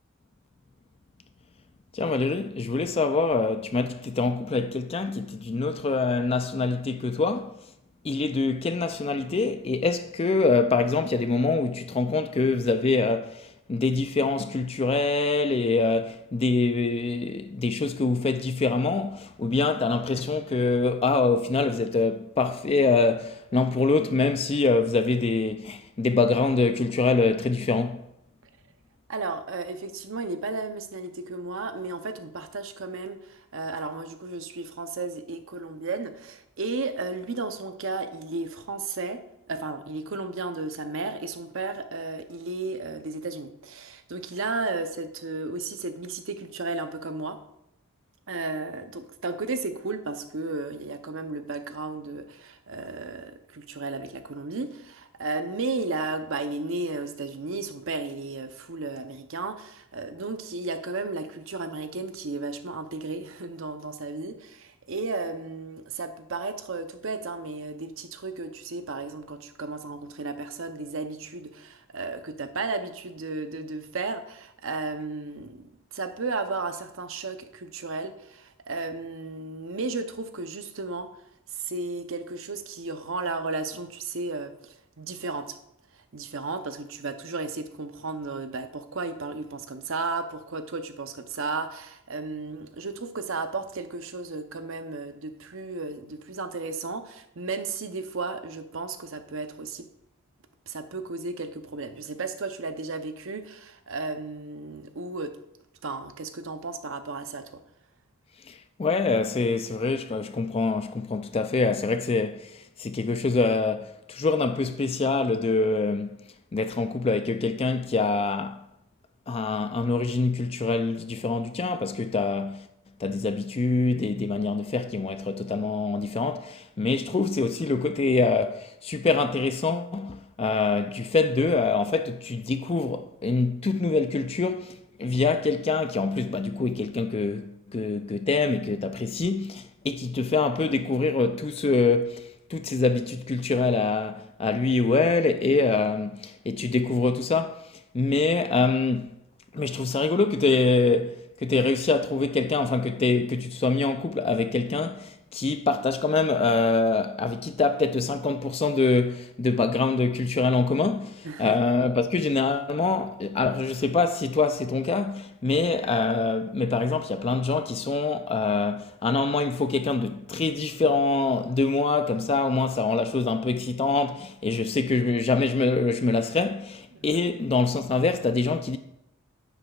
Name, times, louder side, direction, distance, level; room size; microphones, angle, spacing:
voice 1, 1.9-7.5 8.0-28.0 108.5-108.6 108.8-116.2 116.5-118.6 119.3-122.7 123.0-147.6 147.9-149.1 149.5-151.2 151.4-178.8, left 3 dB, 25° left, 0.3 m, -25 dB
voice 2, 29.1-39.2 39.5-47.4 48.3-75.6 75.9-81.1 81.5-84.5 85.0-85.6 86.1-99.9 100.7-105.4 105.8-107.6 161.2-161.6 176.9-177.0, right 3 dB, 60° right, 0.7 m, -34 dB
10.0 x 8.0 x 2.4 m
head